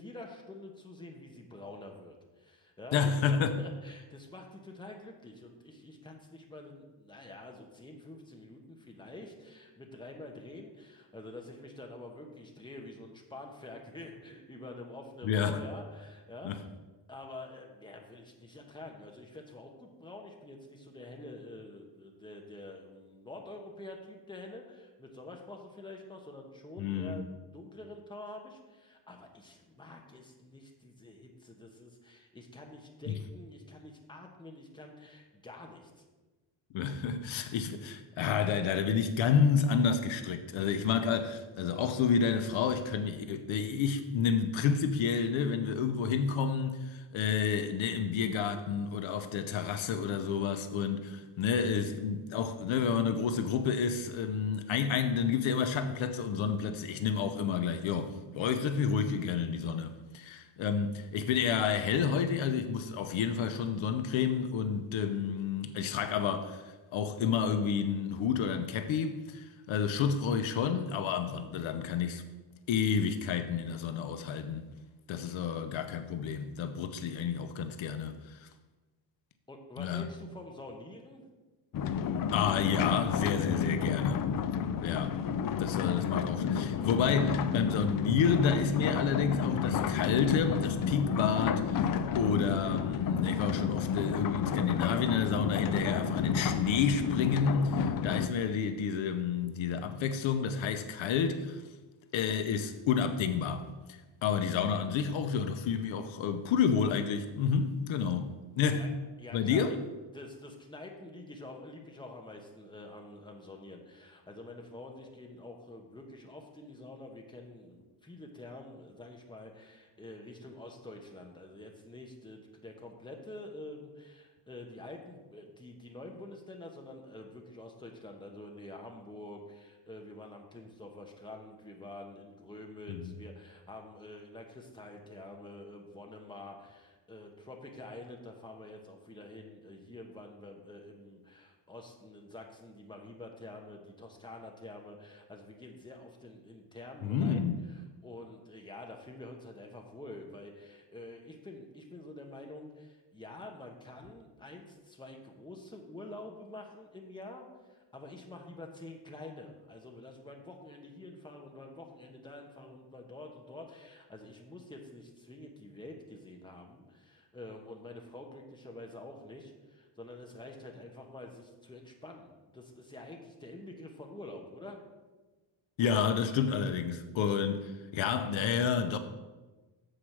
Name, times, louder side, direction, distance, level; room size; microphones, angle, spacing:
voice 1, 0.0-3.1 3.6-16.7 17.1-36.0 79.5-81.3 108.7-108.9 109.2-109.8 110.1-174.8, left 2 dB, 10° left, 1.1 m, -48 dB
voice 2, 2.9-3.6 15.2-15.6 16.4-16.6 26.8-27.2 33.1-33.2 36.7-66.6 66.9-72.2 72.7-74.7 75.1-78.4 79.8-80.1 82.3-84.2 84.8-85.2 85.6-91.8 92.1-101.6 102.1-108.8 109.3-109.8 132.9-133.1 147.0-147.6 175.8-179.0, left 6 dB, 80° left, 0.7 m, -30 dB
sound 1, 81.7-98.3, left 7 dB, 50° left, 0.5 m, -31 dB
7.3 x 4.9 x 6.0 m
cardioid pair, 130°, 46 cm